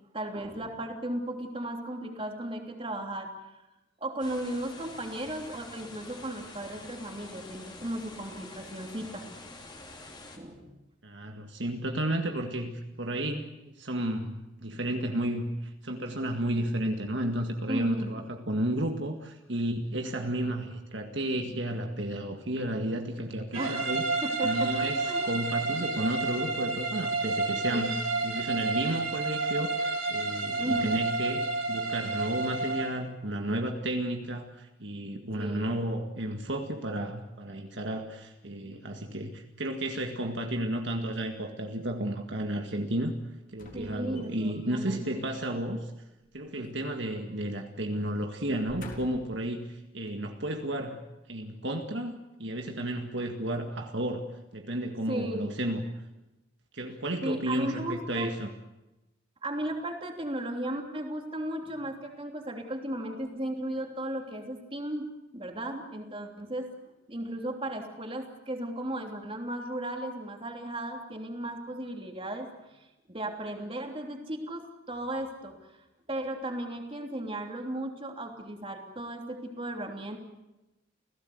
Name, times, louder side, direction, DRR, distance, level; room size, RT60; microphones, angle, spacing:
voice 1, 0.1-3.6 4.0-9.2 10.4-10.7 17.7-18.2 23.5-23.8 24.2-25.2 27.7-28.0 30.6-31.0 35.4-35.8 43.7-45.0 55.1-55.5 57.2-58.3 59.4-65.1 65.3-66.7 67.1-72.7 73.1-75.8 76.1-80.2, right 1 dB, 25° right, 3 dB, 3.2 m, -35 dB
sound 1, 4.2-10.4, left 2 dB, 20° left, 3.1 m, -47 dB
voice 2, 11.0-24.1 24.4-43.1 43.5-45.9 46.3-51.0 51.3-54.2 54.5-55.9 56.7-58.5, right 1 dB, 60° right, 3 dB, 2.0 m, -32 dB
sound 2, 23.5-33.0, right 3 dB, 80° right, 3.7 m, -30 dB
sound 3, 43.5-44.7 46.2-47.4 47.7-47.9 48.5-49.4 50.1-50.2, left 1 dB, 40° left, 3.9 m, -49 dB
29.5 x 16.5 x 8.0 m, 0.97 s
head